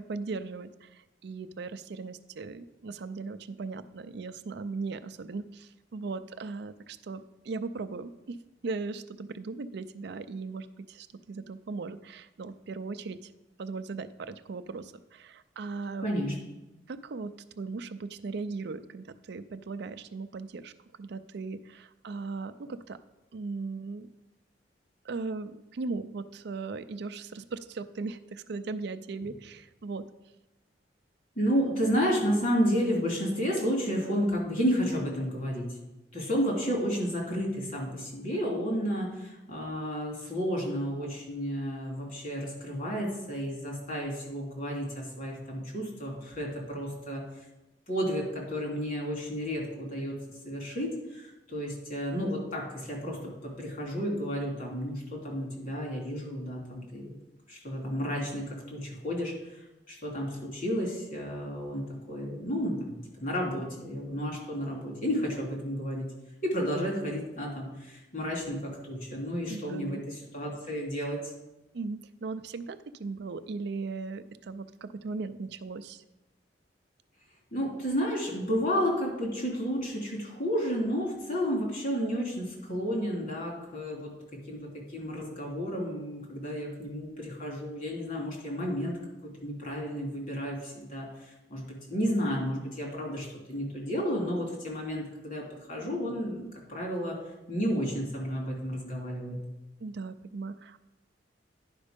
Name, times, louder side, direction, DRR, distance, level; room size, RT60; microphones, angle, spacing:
voice 1, 0.0-8.4 8.6-13.3 13.6-16.1 16.9-20.7 21.0-23.0 23.3-24.1 25.0-30.1 69.5-70.0 71.7-76.0 99.8-100.8, right 4 dB, 65° right, 11 dB, 0.4 m, -38 dB
voice 2, 16.0-16.3 31.4-35.7 36.1-47.2 47.9-50.2 50.4-57.1 57.5-59.6 59.9-66.1 66.4-71.2 77.5-84.1 84.5-89.0 89.4-95.4 95.7-97.2 97.5-99.4, equal, 50° left, -2 dB, 2.8 m, -32 dB
10.5 x 5.3 x 5.1 m, 0.96 s
head